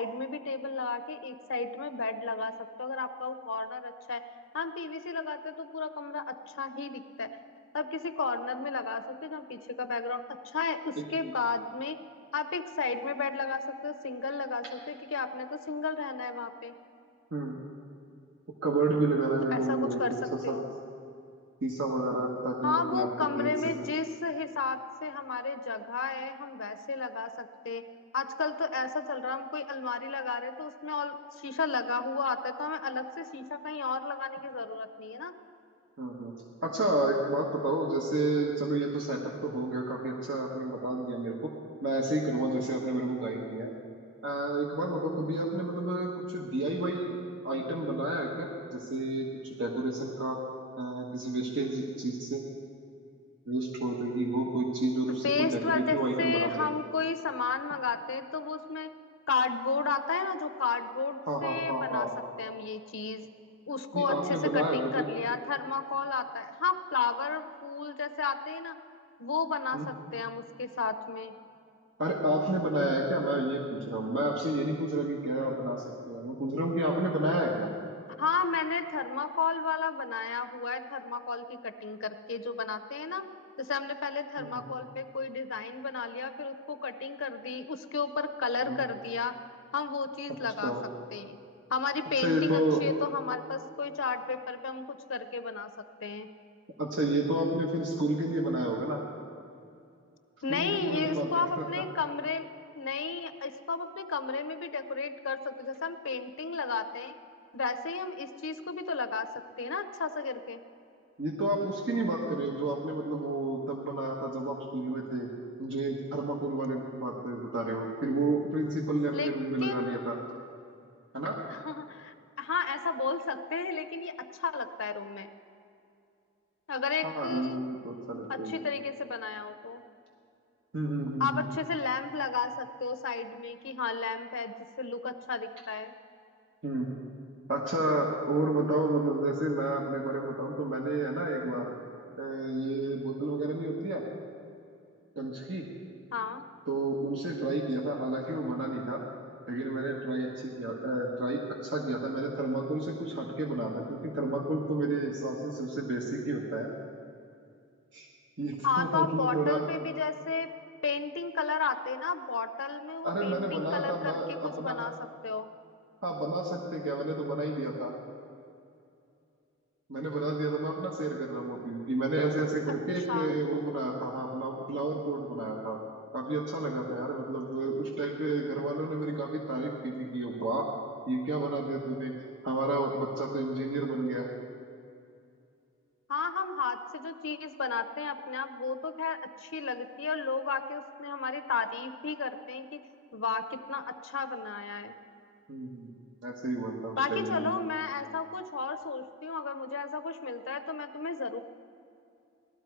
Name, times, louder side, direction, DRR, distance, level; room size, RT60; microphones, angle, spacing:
voice 1, 0.0-4.2 4.5-7.3 7.7-10.2 10.5-12.0 12.3-16.7 19.5-20.1 20.4-20.7 22.6-27.8 28.1-35.3 55.1-58.9 59.3-62.1 62.4-63.3 63.7-68.8 69.2-71.3 78.2-83.3 83.6-89.3 89.7-90.7 91.1-91.4 91.7-95.7 96.0-96.3 100.4-102.5 102.7-107.1 107.5-109.3 109.6-110.6 119.1-119.3 119.6-120.0 121.5-124.1 124.4-125.3 126.7-127.6 128.3-129.8 131.2-135.9 146.1-146.4 158.6-160.5 160.8-164.9 165.2-165.5 172.7-172.8 173.1-173.3 186.1-192.8 193.1-195.0 196.9-201.4, left 4 dB, 85° left, 10 dB, 0.8 m, -33 dB
voice 2, 18.6-20.0 20.5-20.6 21.6-23.1 23.3-23.5 23.8-23.9 36.0-36.3 36.6-41.4 41.8-43.7 44.2-47.2 47.4-50.4 50.8-52.4 53.5-56.7 61.3-62.1 63.9-65.1 69.7-69.9 72.0-77.7 84.4-84.6 88.6-88.8 90.6-90.8 92.2-92.8 96.8-99.0 100.5-101.6 111.2-115.3 115.6-120.2 121.1-121.4 127.0-128.5 130.7-131.5 136.6-136.9 137.5-141.7 142.2-144.1 145.1-145.7 146.7-149.0 149.5-156.7 157.9-158.1 158.4-159.6 163.0-164.8 166.0-167.9 169.9-175.8 176.1-180.7 181.1-182.1 182.4-184.3 195.5-195.9 196.2-197.5, right 2 dB, 70° right, -1 dB, 1.4 m, -31 dB
18.5 x 12.5 x 4.7 m, 2.5 s
head